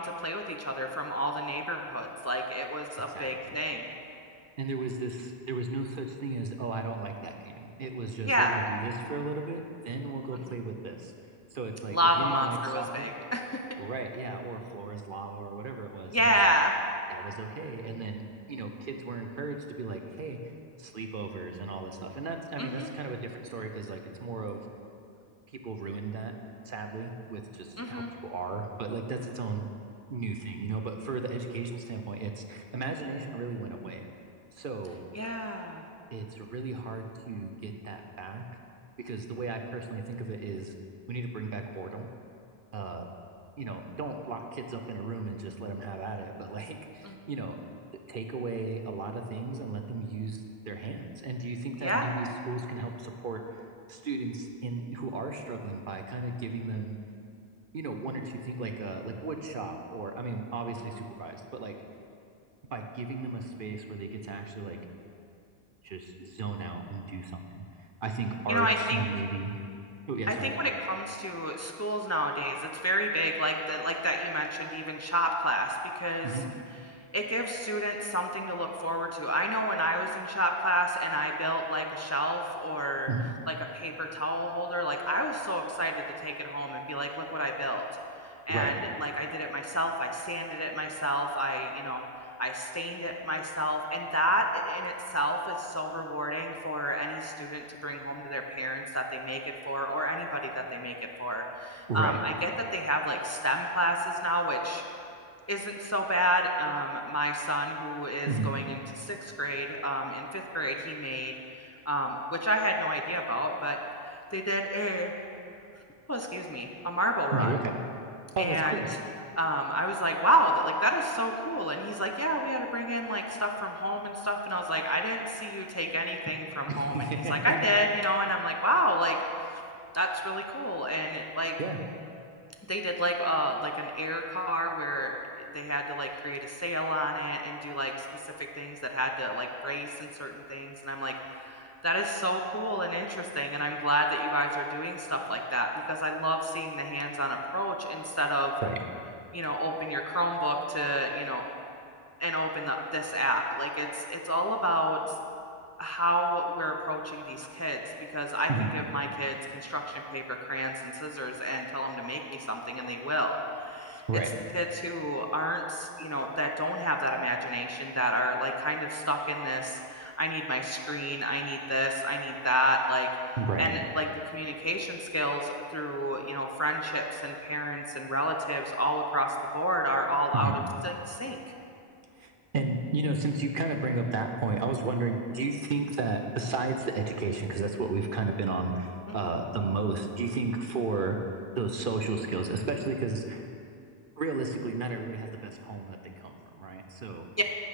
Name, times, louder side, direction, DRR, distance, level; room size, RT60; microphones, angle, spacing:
voice 1, 0.0-3.8 8.3-8.6 11.9-13.6 16.1-16.8 22.6-22.9 27.8-28.1 35.1-35.8 47.0-47.3 51.8-52.1 60.9-61.0 68.5-69.1 70.3-76.3 77.1-83.1 83.5-87.9 88.2-92.0 92.4-99.4 99.6-104.8 105.5-111.3 111.6-113.8 114.0-115.1 116.1-117.5 118.4-118.7 119.4-127.0 127.3-129.6 129.9-131.5 132.7-138.1 138.4-148.5 149.3-151.5 152.2-155.0 155.8-164.0 164.5-174.1 174.3-180.5 180.8-181.4 197.4-197.5, equal, 20° left, 3 dB, 0.5 m, -30 dB
voice 2, 4.6-11.1 11.5-13.1 13.8-16.6 17.1-18.2 18.5-20.4 20.8-24.6 25.5-26.3 26.7-29.6 30.1-34.1 34.5-35.0 36.1-38.4 39.0-40.7 41.1-42.1 42.7-43.1 43.6-47.6 48.1-53.6 53.9-57.0 57.7-61.7 62.7-64.8 65.8-69.5 70.1-70.5 76.2-76.4 83.1-83.2 88.5-88.8 101.9-102.2 108.3-108.5 117.3-117.7 118.4-118.9 126.7-127.5 131.6-131.8 148.6-148.8 158.5-158.7 164.1-164.3 173.4-173.7 180.3-180.5 182.1-191.2 191.6-193.5 194.2-197.3, right 3 dB, 55° right, 5 dB, 0.9 m, -34 dB
11.5 x 8.7 x 4.9 m, 2.5 s
omnidirectional pair, 1.1 m